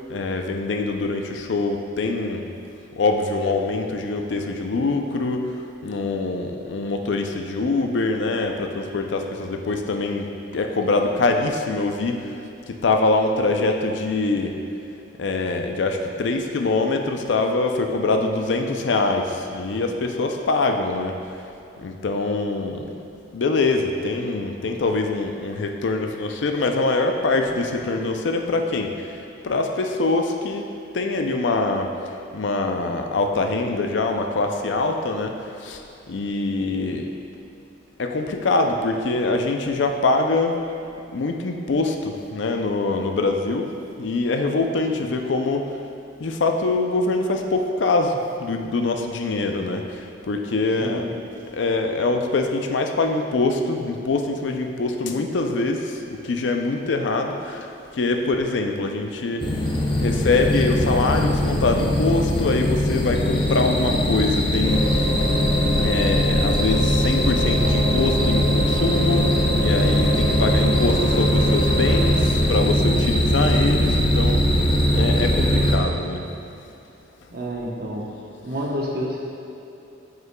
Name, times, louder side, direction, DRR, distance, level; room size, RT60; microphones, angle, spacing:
voice 1, 0.1-2.4 3.0-14.5 15.2-21.1 21.8-22.9 23.3-29.2 29.4-30.6 30.9-31.9 32.3-35.8 36.1-37.2 38.0-40.6 41.1-43.7 44.0-45.7 46.2-51.1 51.5-59.4 60.0-65.1 65.8-74.4 74.9-76.2, left 3 dB, 75° left, 4 dB, 0.5 m, -24 dB
voice 2, 17.9-18.3 50.8-51.0 70.3-70.7 77.3-78.0 78.4-79.2, equal, 55° right, -3 dB, 0.9 m, -30 dB
sound 1, 59.4-75.8, equal, 25° left, 0.5 m, -21 dB
sound 2, 64.6-72.1, equal, ahead, 1.4 m, -26 dB
7.5 x 5.6 x 2.3 m, 2.9 s
head